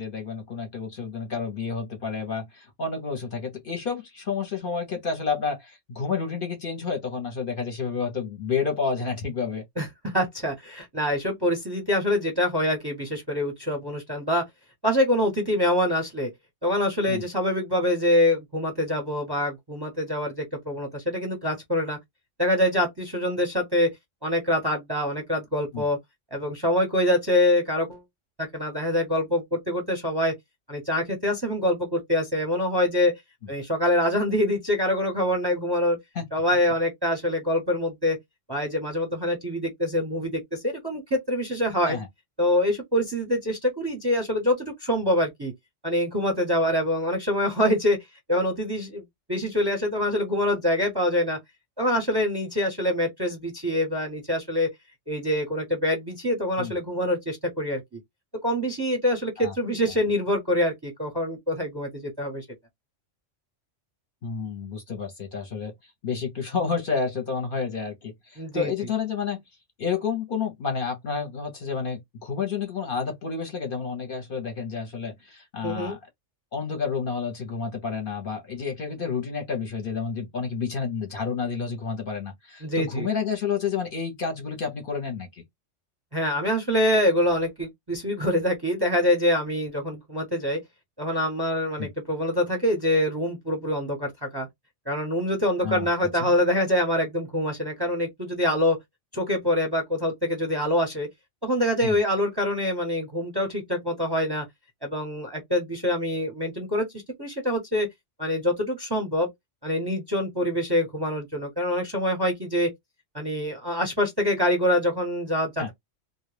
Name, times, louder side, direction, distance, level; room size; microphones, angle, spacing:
voice 1, 0.0-9.6 17.1-17.2 25.7-25.9 36.2-36.3 41.9-42.1 56.6-56.7 59.4-59.5 64.2-69.4 69.8-76.0 76.5-85.4 91.8-91.9 95.6-95.9 96.2-96.4 101.8-102.0 115.6-115.7, left 5 dB, 55° left, 0.7 m, -30 dB
voice 2, 9.8-14.4 14.8-16.3 16.6-22.0 22.4-23.9 24.2-26.0 26.3-28.0 28.4-30.3 30.7-33.1 33.5-36.0 36.3-38.2 38.5-42.0 42.4-45.5 45.8-48.0 48.3-49.0 49.3-51.4 51.8-54.7 55.1-57.8 58.4-62.4 68.4-68.7 75.6-76.0 82.6-83.1 86.1-90.6 91.0-94.5 94.9-98.8 99.1-101.1 101.4-104.4 104.8-106.9 107.2-107.9 108.2-109.3 109.6-112.7 113.1-115.7, left 1 dB, 25° right, 0.6 m, -25 dB
2.1 x 2.1 x 3.1 m
omnidirectional pair, 1.3 m